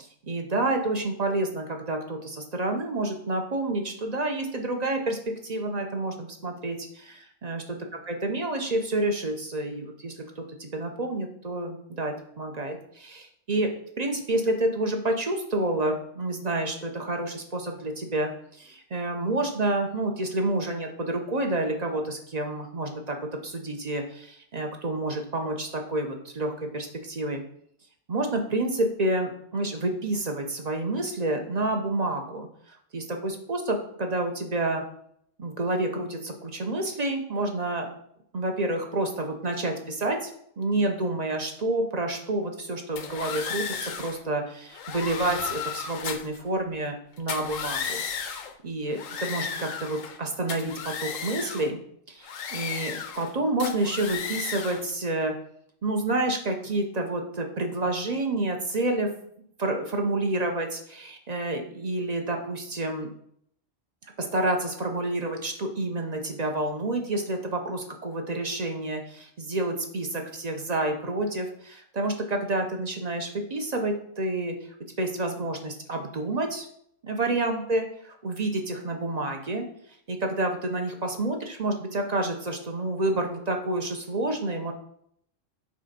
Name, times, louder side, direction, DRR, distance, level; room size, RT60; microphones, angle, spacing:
voice 1, 0.2-5.2 5.4-7.8 8.1-13.7 14.0-23.2 23.4-27.4 28.1-32.5 32.9-34.8 35.4-37.9 38.3-40.3 40.6-51.8 52.1-55.3 55.8-59.1 59.6-63.1 64.2-74.5 75.0-76.6 77.0-77.9 78.2-79.7 80.1-84.7, right 2 dB, 35° right, 3 dB, 0.9 m, -29 dB
sound 1, 43.0-44.2 44.7-46.4 47.2-48.5 48.9-50.2 50.5-51.7 52.2-53.3 53.6-54.9, left 7 dB, 85° left, 1.1 m, -34 dB
6.7 x 4.2 x 5.2 m, 0.69 s
omnidirectional pair, 1.3 m